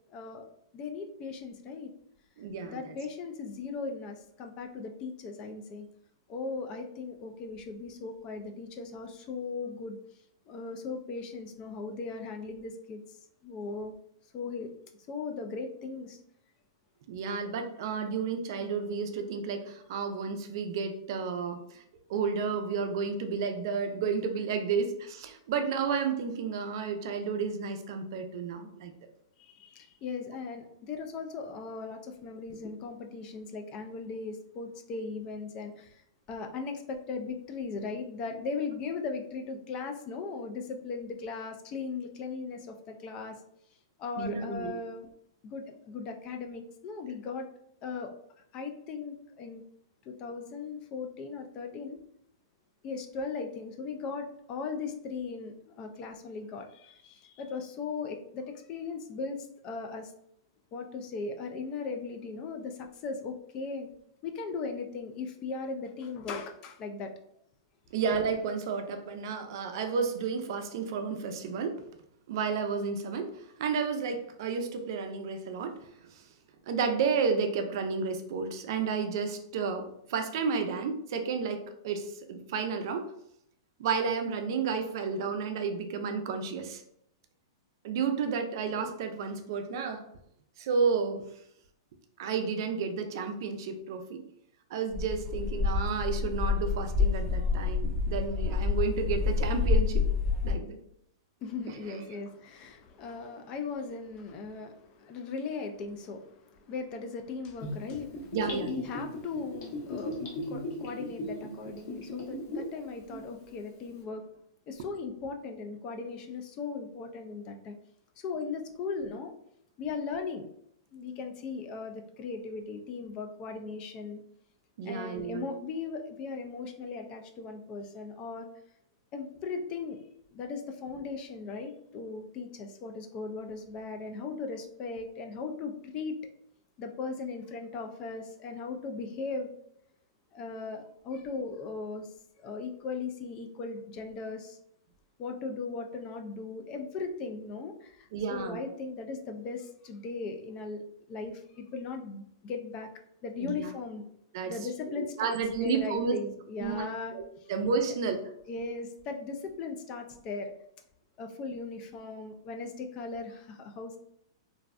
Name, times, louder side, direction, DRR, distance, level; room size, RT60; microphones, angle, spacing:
voice 1, 0.1-0.4 0.7-1.9 2.6-5.9 6.3-10.0 10.5-13.2 13.4-13.9 14.3-14.7 15.1-16.2 29.4-36.0 36.3-43.4 44.0-45.1 45.4-47.5 47.8-48.1 48.5-49.6 50.1-52.0 52.8-59.4 59.6-60.1 60.7-63.9 64.2-67.1 68.0-68.1 101.4-114.3 114.7-117.7 118.2-119.3 119.8-120.5 120.9-124.2 124.8-128.5 129.1-130.0 130.3-136.2 136.8-139.5 140.3-144.6 145.2-150.8 151.1-152.9 153.2-154.0 154.4-157.1 157.4-157.5 157.9-158.0 158.5-160.6 161.2-164.0, left 4 dB, 35° left, 5 dB, 0.3 m, -38 dB
voice 2, 2.4-2.9 17.1-21.8 22.1-28.9 44.2-44.8 67.9-71.8 72.3-73.3 73.6-75.8 76.0-76.2 76.7-83.1 83.8-86.8 87.8-90.0 90.6-91.2 92.2-94.2 94.7-100.0 100.4-100.8 101.7-102.0 108.3-108.7 124.8-125.5 148.1-148.6 153.4-153.7 154.3-154.5 155.0-156.2 156.6-156.9 157.1-157.2 157.5-158.2, right 5 dB, 60° right, 6 dB, 0.4 m, -31 dB
sailing-raising, 94.9-100.5, left 4 dB, 5° left, 0.8 m, -28 dB
Gurgling / Bathtub (filling or washing), 107.6-112.8 113.1-113.2, left 1 dB, 60° left, 0.9 m, -37 dB
2.5 x 2.0 x 2.4 m, 0.74 s
hypercardioid pair, 135°, 2 cm